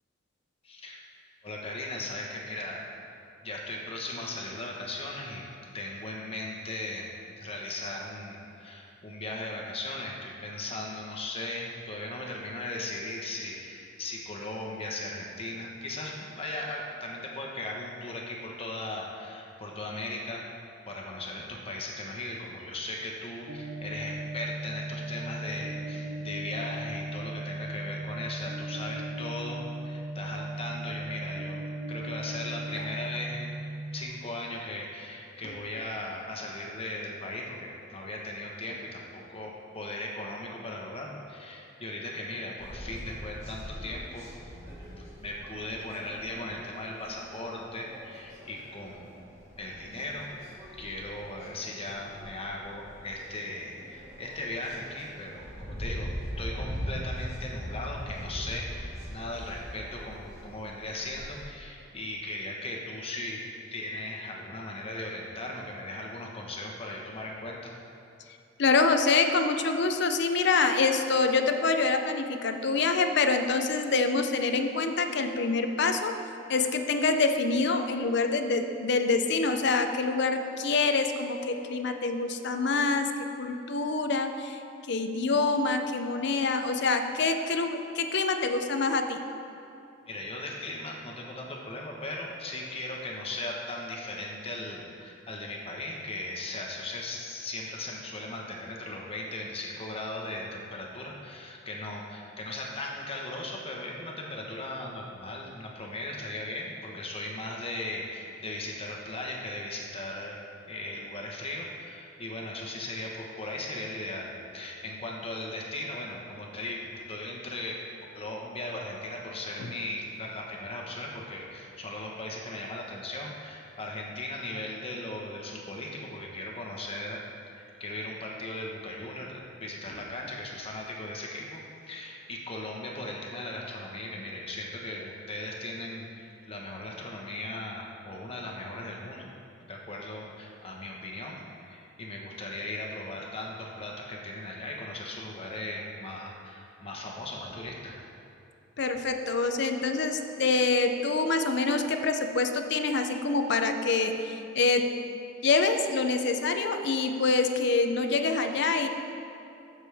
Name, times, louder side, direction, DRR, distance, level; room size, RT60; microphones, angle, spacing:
voice 1, 0.6-1.0 1.4-2.9 3.4-5.4 5.7-20.4 20.9-33.5 33.9-44.3 45.2-49.2 49.6-50.3 50.7-56.1 56.4-63.4 63.7-67.7 90.1-110.4 110.7-117.8 118.1-127.2 127.5-131.6 131.9-139.3 139.6-148.0, left 2 dB, 30° left, -1 dB, 1.2 m, -38 dB
sound 1, 23.5-34.0, right 1 dB, 70° right, 0.9 m, -37 dB
sound 2, 42.6-61.4, equal, 20° right, 2.2 m, -41 dB
voice 2, 68.6-76.2 76.5-84.6 84.9-89.2 119.6-119.7 148.8-154.9 155.4-158.9, left 3 dB, 65° left, 7 dB, 0.6 m, -26 dB
14.5 x 7.2 x 3.5 m, 2.6 s
head